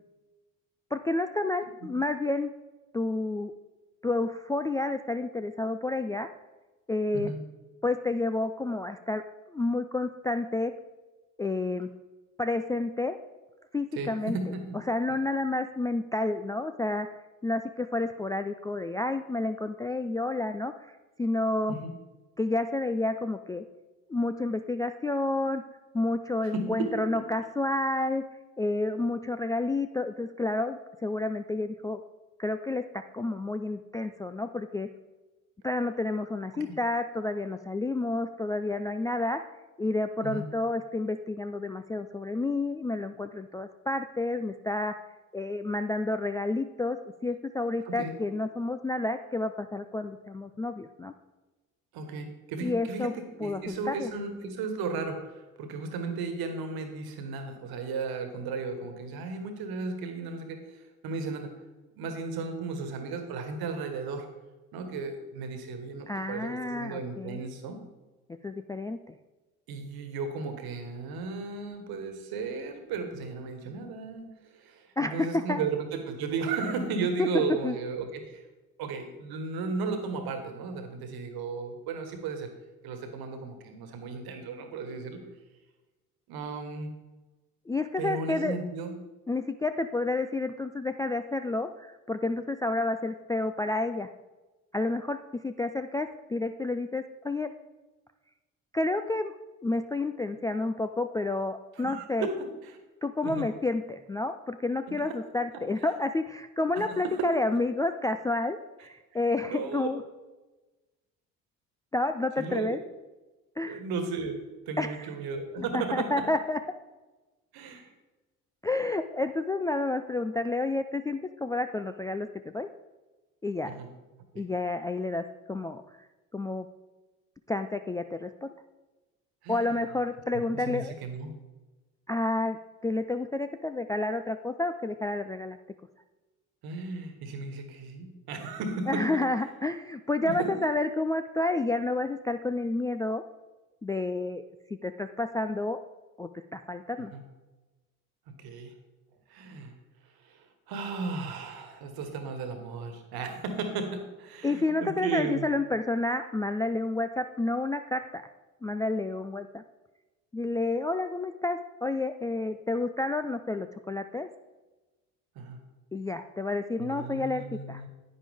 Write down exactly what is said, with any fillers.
Porque no está mal, más bien tu tu euforia de estar interesado por ella, eh, Ujú. pues, te llevó como a estar muy constante, eh, presente Sí. físicamente, o sea, no nada más mental, ¿no? O sea, no así que fuera esporádico de: "Ay, me la encontré y hola", ¿no? Sino Ujú. que ya se veía como que mucha investigación, mucho encuentro no casual, eh, mucho regalito. Entonces, claro, seguramente ella dijo: "Creo que él está como muy intenso", ¿no? Porque todavía no tenemos una cita, todavía no salimos, todavía no hay nada, y de Ujú. pronto está investigando demasiado sobre mí, me lo encuentro en todas partes, me está, eh, mandando regalitos. Si esto es ahorita Okey. que no somos nada, ¿qué va a pasar cuando seamos novios, no? Okey, que Y fi que eso fíjate pudo que eso asustarla. eso eso es lo raro, porque justamente ella no me dice nada, o sea, ella al contrario, como que dice: "Ay, muchas gracias, qué lindo, no sé qué", no me dice nada. Más bien son como sus amigas o la gente alrededor, ¿no? Que me dice: "Oye, ¿no te parece que está Ah, siendo okey. intenso?". Eso es diferente. Y y yo como que: "Ah, puede ser", pero, pues, ella no me ha dicho nada. Entonces, como que de repente, pues, yo digo yo digo como de: "Okey, okey", no no lo tomo aparte, ¿no? De repente sí digo: "Bueno, sí puede ser que lo esté tomando como que no sea muy intenso", ¿no? Por así decirlo. Am, Y es que, ¿sabes pero en qué? ese De sentido ni siquiera te podría decir: "Entonces deja de hacerlo", porque entonces ahora va a ser feo para ella. A lo mejor, y si te acercas directo y le dices: "Oye" "creo que me estoy intensiando un poco, pero no sé, ¿tú cómo me Ujú. sientes?", ¿no? Porque no quiero asustarte, ¿no? Así como una plática de amigos casual, eh, No. como ¿No? ¿No te Sí, no, atreves? eh, no sé, tengo mucho miedo. Entonces, nada más preguntarle: "Oye, ¿te sientes cómoda con los regalos que te doy?", y ya. Ajá, Y okey. ya ahí le das como como chance a que ella te responda. O a lo mejor ¿Y si preguntarle: dice que no? Ah, dile: "¿Te gustaría que te regalara otra cosa o que dejara de regalarte cosas?". ¿Y si me dice que sí? Pues ya vas a saber cómo actuar y ya no vas a estar con el miedo de si te estás pasando o te está faltando. Ujú. Okey. Estos temas del amor. Y si no te Es atreves a que decírselo en persona, mándale un WhatsApp, no una carta, mándale un WhatsApp. Dile: "Hola, ¿cómo estás? Oye, eh, ¿te gustaron, no sé, los chocolates?". Ajá. Y ya, te va a decir: "No, soy alérgica". Mm.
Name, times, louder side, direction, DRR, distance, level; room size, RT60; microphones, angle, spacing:
voice 1, 0.9-2.5 2.9-3.5 4.0-6.3 6.9-7.3 7.8-9.2 9.5-10.7 11.4-11.9 12.4-13.2 13.7-14.4 14.9-17.1 17.4-20.9 21.2-21.8 22.4-23.6 24.1-25.6 25.9-28.2 28.6-32.0 32.4-34.9 35.6-39.4 39.8-45.0 45.3-51.1 52.6-53.1 53.4-54.1 66.1-67.4 68.4-69.1 75.0-75.6 77.2-77.8 87.7-88.6 89.3-94.1 94.7-97.5 98.7-99.3 99.6-102.3 103.0-110.0 111.9-112.8 113.6-113.8 114.8-115.0 115.7-116.6 118.6-122.3 122.5-122.7 123.4-123.7 124.4-125.8 126.3-126.7 127.5-128.5 129.5-130.9 132.1-135.6 138.9-143.2 143.8-144.4 144.8-145.8 146.2-147.1 154.4-158.2 158.6-159.6 160.3-164.3 165.9-167.8, left 2 dB, 10° left, 8 dB, 0.3 m, -30 dB
voice 2, 7.1-7.4 13.9-14.8 21.7-21.9 26.5-27.0 36.5-36.6 40.2-40.5 47.9-48.1 51.9-61.5 61.9-64.3 64.7-67.8 69.7-78.4 78.8-82.5 82.8-85.2 86.3-86.9 88.0-88.9 101.8-102.3 102.6-102.8 103.2-103.5 104.9-105.0 105.5-105.6 106.8-107.2 109.5-109.9 112.4-112.8 113.7-114.4 114.7-116.2 117.5-117.9 123.6-123.9 124.3-124.4 129.4-129.7 130.5-131.3 136.6-139.2 140.2-140.5 147.1-147.2 148.3-148.7 149.3-149.7 150.2-155.5 165.4-165.6 166.8-167.9, right 4 dB, 60° right, 7 dB, 1.6 m, -35 dB
9.9 x 9.8 x 3.5 m, 1.1 s
figure-of-eight pair, 50°, 42 cm